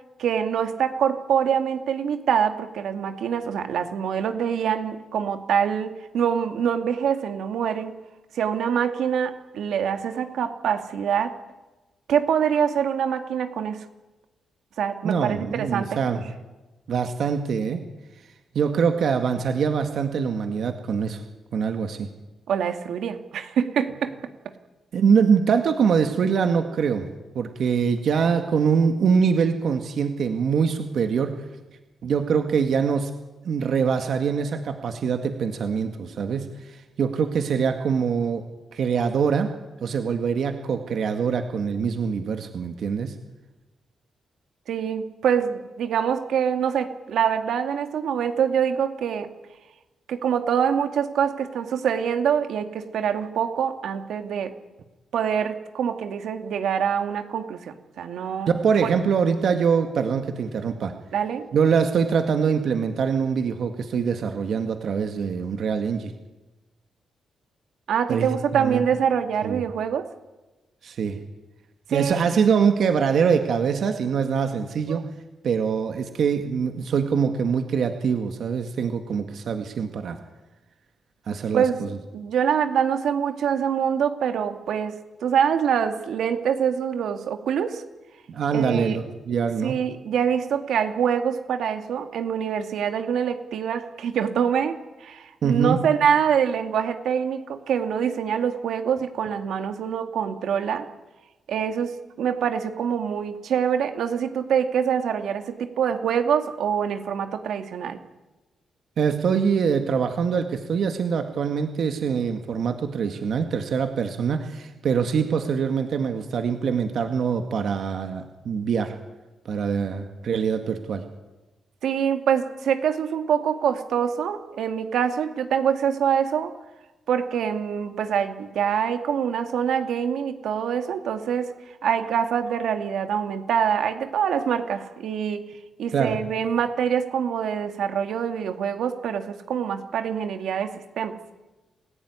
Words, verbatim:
que no está corpóreamente limitada porque las máquinas, o sea, las modelos de I A como tal no, no envejecen, no mueren. Si a una máquina le das esa capacidad, ¿qué podría hacer una máquina con eso? O sea, me no, parece interesante. O sea, bastante, ¿eh? Yo creo que avanzaría bastante la humanidad con eso, con algo así. O la destruiría. No, tanto como destruirla no creo, porque ya con un, un nivel consciente muy superior, yo creo que ya nos rebasaría en esa capacidad de pensamiento, ¿sabes? Yo creo que sería como creadora, o se volvería co-creadora con el mismo universo, ¿me entiendes? Sí, pues digamos que, no sé, la verdad en estos momentos yo digo que, que como todo hay muchas cosas que están sucediendo y hay que esperar un poco antes de poder, como quien dice, llegar a una conclusión. O sea, no... Yo, por ejemplo, ahorita yo, perdón que te interrumpa, Dale. Yo la estoy tratando de implementar en un videojuego que estoy desarrollando a través de Unreal Engine. Ah, ¿a ti te gusta también desarrollar sí. videojuegos? Sí. sí. Eso ha sido un quebradero de cabezas y no es nada sencillo, pero es que soy como que muy creativo, ¿sabes? Tengo como que esa visión para hacer pues, las cosas. Yo la verdad no sé mucho de ese mundo, pero pues, tú sabes, las lentes esos, los Oculus. Ándale, eh, ya no. Sí, ya he visto que hay juegos para eso. En mi universidad hay una electiva que yo tomé. No sé nada del lenguaje técnico, que uno diseña los juegos y con las manos uno controla. Eso es, me pareció como muy chévere. No sé si tú te dediques a desarrollar ese tipo de juegos o en el formato tradicional. Estoy eh, trabajando, el que estoy haciendo actualmente es en formato tradicional, tercera persona, pero sí posteriormente me gustaría implementarlo para V R, para realidad virtual. Sí, pues sé que eso es un poco costoso. En mi caso, yo tengo acceso a eso porque pues hay, ya hay como una zona gaming y todo eso, entonces hay gafas de realidad aumentada, hay de todas las marcas y, y claro. se ven materias como de desarrollo de videojuegos, pero eso es como más para ingeniería de sistemas.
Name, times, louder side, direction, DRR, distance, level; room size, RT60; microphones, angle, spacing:
voice 1, 0.2-8.0 8.3-11.3 12.1-13.8 14.8-16.2 22.5-24.1 44.7-49.3 50.1-54.5 55.1-58.5 61.1-61.5 67.9-70.1 71.9-72.2 74.9-75.0 81.5-81.8 82.1-87.8 88.5-89.0 89.6-100.9 101.5-108.0 121.8-126.5 127.1-131.5 131.8-135.4 135.8-141.2, right 8 dB, 80° right, 7 dB, 2.4 m, -25 dB
voice 2, 15.0-16.2 16.9-17.8 18.5-21.2 21.5-22.1 24.9-27.1 27.3-31.4 32.0-33.1 33.4-38.4 38.7-39.5 39.8-43.1 58.5-60.9 61.5-66.1 68.1-68.8 69.4-69.6 70.8-71.2 71.9-75.0 75.4-80.2 81.3-81.9 88.3-89.8 95.4-95.8 109.0-118.9 119.5-121.0 135.9-136.2, right 6 dB, 65° right, 6 dB, 2.0 m, -24 dB
28.5 x 17.0 x 9.7 m, 1.1 s
cardioid pair, 120°, 0 cm